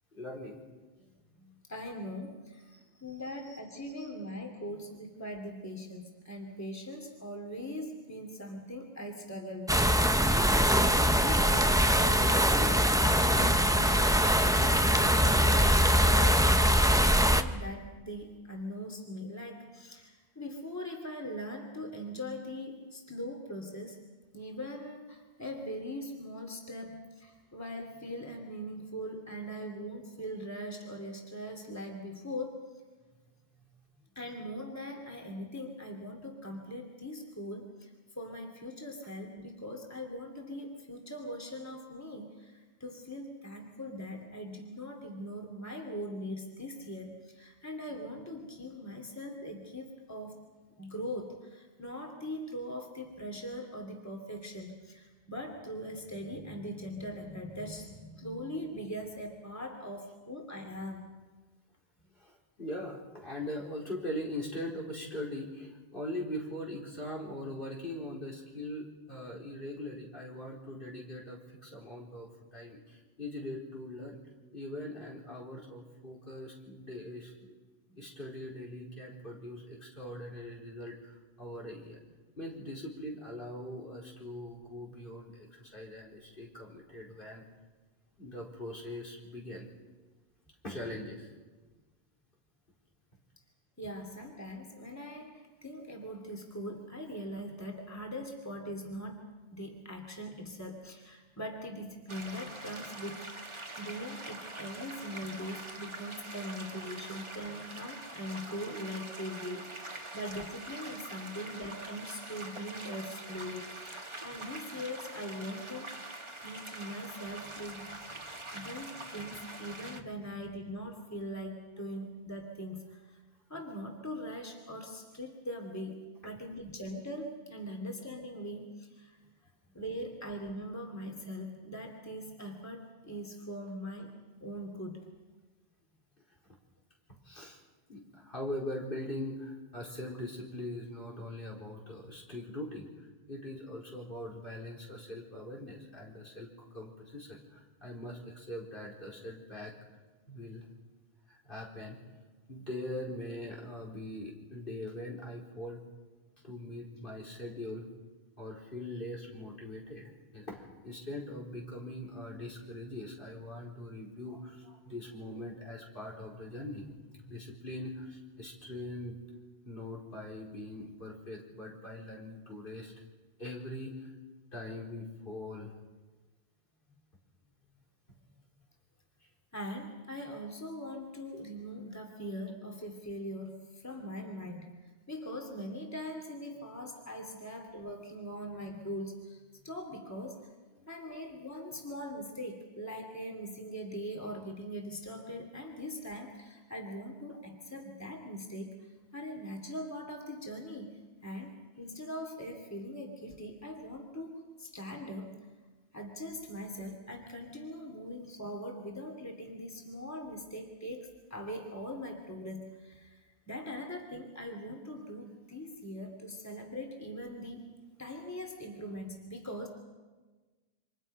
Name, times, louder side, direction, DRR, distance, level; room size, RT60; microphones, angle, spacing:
voice 1, 0.1-0.6 2.7-3.2 3.5-3.6 4.0-4.1 33.6-33.7 62.1-74.2 74.5-77.5 78.0-82.0 82.4-87.4 88.2-89.7 90.6-91.3 137.2-137.6 137.9-149.7 150.3-150.7 151.3-152.0 152.5-155.8 156.4-157.8 158.4-166.8 167.1-169.2 169.6-172.9 173.4-174.1 174.5-175.7 187.3-187.4 190.8-190.9, left 1 dB, 55° left, -2 dB, 4.8 m, -41 dB
voice 2, 1.0-2.6 3.0-9.9 10.5-14.0 14.3-24.0 24.3-32.6 34.2-50.4 50.8-61.0 77.9-78.0 93.8-115.9 116.4-118.2 118.5-123.2 123.5-129.2 129.7-134.1 134.4-135.0 179.5-184.7 185.1-190.5 190.9-205.5 205.9-217.7 218.0-219.7, equal, 15° left, 2 dB, 2.7 m, -41 dB
sound 1, 9.7-17.4, equal, 5° right, 0.8 m, -23 dB
Small river, 102.1-120.0, right 2 dB, 30° right, 1.6 m, -44 dB
29.0 x 26.0 x 5.5 m, 1.3 s
omnidirectional pair, 1.1 m